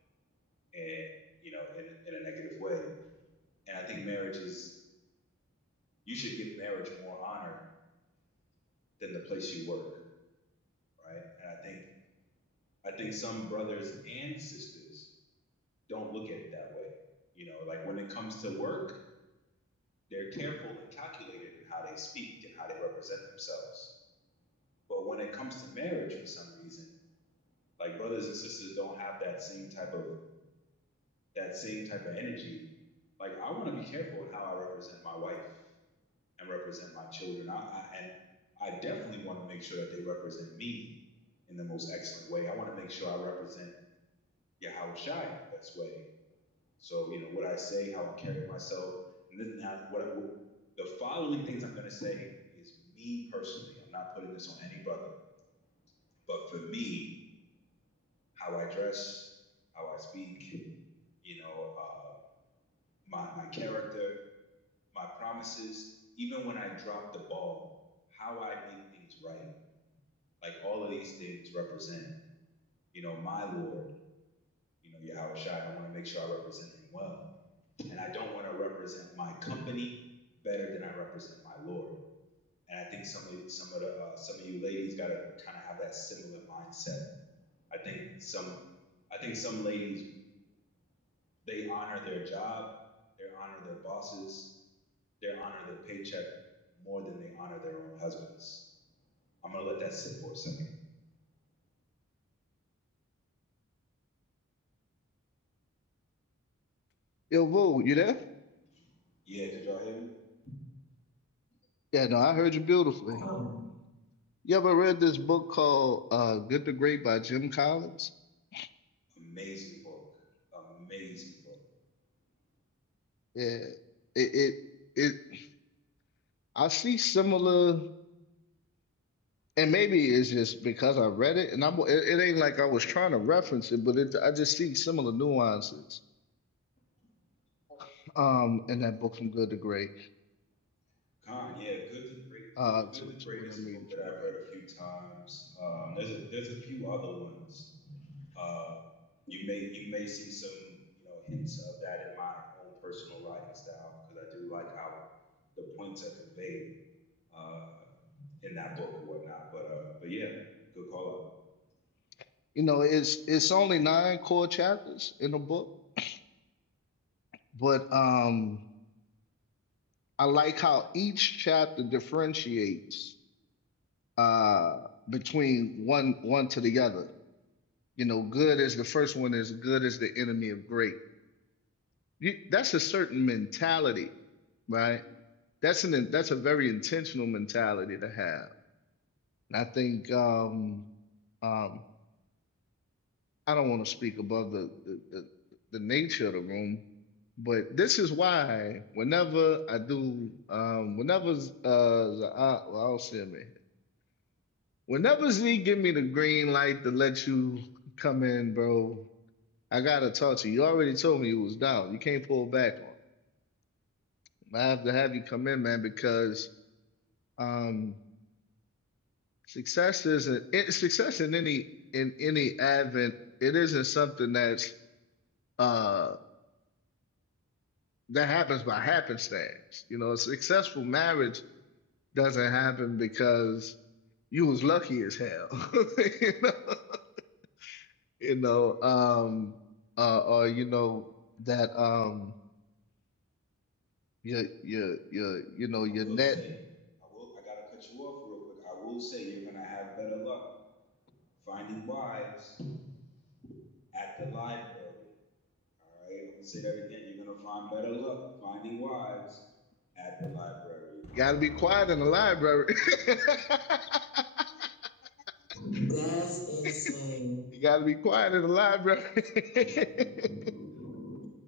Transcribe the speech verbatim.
and, you know, in, in a negative way. And I think marriage is, you should give marriage more honor than the place you work, right? And I think, I think some brothers and sisters don't look at it that way. You know, like when it comes to work, they're careful and calculated in how they speak and how they represent themselves. But when it comes to marriage, for some reason, like brothers and sisters don't have that same type of, that same type of energy. Like I want to be careful in how I represent my wife and represent my children. I, I, and I definitely want to make sure that they represent me in the most excellent way. I want to make sure I represent Yahushua in the best way. So, you know, what I say, how I carry myself, and then now, what I, the following things I'm going to say is me personally. I'm not putting this on any brother. But for me, how I dress, how I speak, you know, uh, my, my character, my promises, even when I drop the ball, how I make things right. Like all of these things represent, you know, my Lord, you know, Yahushua. I want to make sure I represent him well. And I don't want to represent my company better than I represent my Lord. And I think some of, some of, the, uh, some of you ladies got to kind of have that similar mindset. I think some, I think some ladies, they honor their job, they honor their bosses, they honor their paycheck more than they honor their own husbands. I'm going to let that sit for a second. Yo, Vo, you there? Yeah, did y'all hear me? Yeah, no, I heard you beautifully. Oh. You ever read this book called uh, Good to Great by Jim Collins? Amazing book. Amazing book. Yeah, it, it, it, I see similar, and maybe it's just because I read it, and I'm, it, it ain't like I was trying to reference it, but it, I just see similar nuances um, in that book from Good to Great. Con, yeah, Good to Great. Uh, Good to, to Great is a book that I've read a few times. Um, there's a there's a few other ones. Uh, you may you may see some you know hints of that in my own personal writing style, because I do like how the points are conveyed uh, in that book and whatnot. But uh, but yeah, good call out. You know, it's it's only nine core chapters in the book, but um, I like how each chapter differentiates uh, between one one to the other. You know, good is the first one is good is the enemy of great. You, that's a certain mentality, right? That's an that's a very intentional mentality to have. And I think um, um, I don't want to speak above the, the the the nature of the room, but this is why whenever I do, um, whenever uh, I'll say me, whenever Z give me the green light to let you come in, bro, I gotta talk to you. You already told me you was down. You can't pull back on it. I have to have you come in, man, because um, success isn't it, success in any in any advent. It isn't something that's uh, that happens by happenstance. You know, a successful marriage doesn't happen because you was lucky as hell. you know, you know, um, uh, or you know that um, your your your you know your net. Say, I will. I gotta cut you off real quick. I will say you're gonna have better luck finding wives at the library. All right, I'm gonna say that again. You're gonna find better luck finding wives at the library. You gotta be quiet in the library. That's insane. You gotta be quiet in the library.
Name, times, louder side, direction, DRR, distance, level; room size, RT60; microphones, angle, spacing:
voice 1, 0.7-1.1 1.4-2.9 3.7-4.7 6.1-7.6 9.0-9.8 11.0-11.8 12.8-15.1 15.9-16.9 17.4-18.8 20.1-23.9 24.9-26.9 27.8-30.1 31.3-32.6 33.2-35.6 36.4-38.1 38.6-40.9 41.5-43.7 44.6-46.0 46.8-48.9 49.3-50.3 50.8-55.1 56.3-57.1 58.4-59.3 59.7-60.6 61.2-62.1 63.1-64.1 64.9-65.8 66.2-67.7 68.1-69.5 70.4-72.1 72.9-73.9 74.8-77.2 77.8-80.0 80.4-81.9 82.7-87.0 87.7-88.6 89.1-90.0 91.4-92.7 93.2-94.5 95.2-96.2 96.8-98.6 99.4-100.5 108.8-108.9 109.3-110.1 110.4-110.6 119.2-120.0 120.5-121.6 137.7-137.8 141.2-148.8 149.3-154.9 155.6-156.6 157.3-157.9 158.1-160.4 160.7-161.2 245.9-246.5 247.0-250.5 251.5-252.9 253.4-253.5 253.9-255.1 255.8-259.4 259.9-262.8, left 1 dB, 30° left, -1 dB, 2.2 m, -40 dB
voice 2, 107.3-108.2 111.9-113.2 114.4-118.1 118.5-118.7 123.4-123.8 124.2-124.5 125.0-125.5 126.6-127.9 129.6-136.0 138.2-140.1 142.6-143.1 143.4-143.8 162.6-165.7 166.0-166.2 167.5-168.6 170.2-173.1 174.2-177.1 178.0-180.9 182.2-184.1 184.7-185.2 185.6-188.5 189.5-190.8 191.4-191.8 193.5-195.3 195.7-196.8 197.4-203.5 204.9-207.6 208.0-209.0 209.7-212.9 214.5-216.5 217.4-218.0 219.5-221.7 221.9-223.2 223.4-224.7 225.6-226.2 228.1-231.4 232.1-233.7 234.3-237.0 237.6-237.8 238.2-239.5 240.0-241.0 241.4-242.3 244.2-246.4 261.2-264.7 266.6-266.9 267.6-270.5, left 7 dB, 50° left, 18 dB, 0.3 m, -28 dB
voice 3, 113.1-113.6 265.5-267.5 269.6-269.7 270.2-271.3, left 1 dB, 80° left, 0 dB, 2.4 m, -35 dB
10.5 x 8.4 x 5.0 m, 1.0 s
head